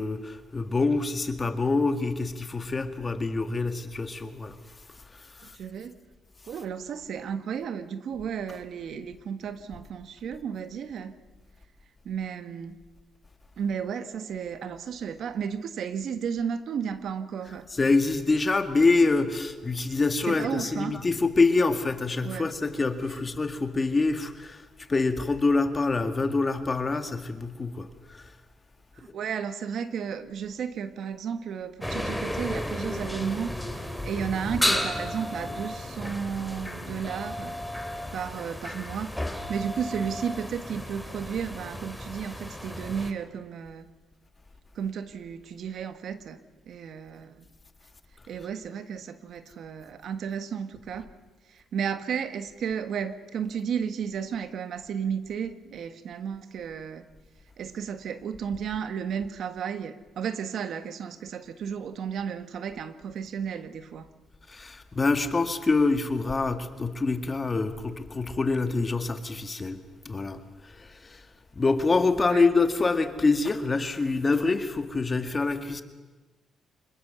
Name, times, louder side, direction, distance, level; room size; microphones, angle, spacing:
voice 1, 0.0-4.6 5.1-5.6 17.4-28.3 64.5-69.8 70.1-71.2 71.5-75.8, left 3 dB, 30° left, 1.9 m, -26 dB
voice 2, 5.4-6.0 6.5-11.2 12.0-12.8 13.6-17.7 20.3-21.0 22.2-22.5 29.0-37.5 38.1-39.1 39.5-43.9 44.7-46.4 46.7-47.5 48.3-51.1 51.5-57.1 57.6-64.1 72.3-72.4, right 7 dB, 65° right, 1.5 m, -33 dB
sound 1, 31.8-43.1, left 1 dB, 5° left, 2.6 m, -33 dB
25.5 x 21.5 x 6.9 m
cardioid pair, 90°, 0 cm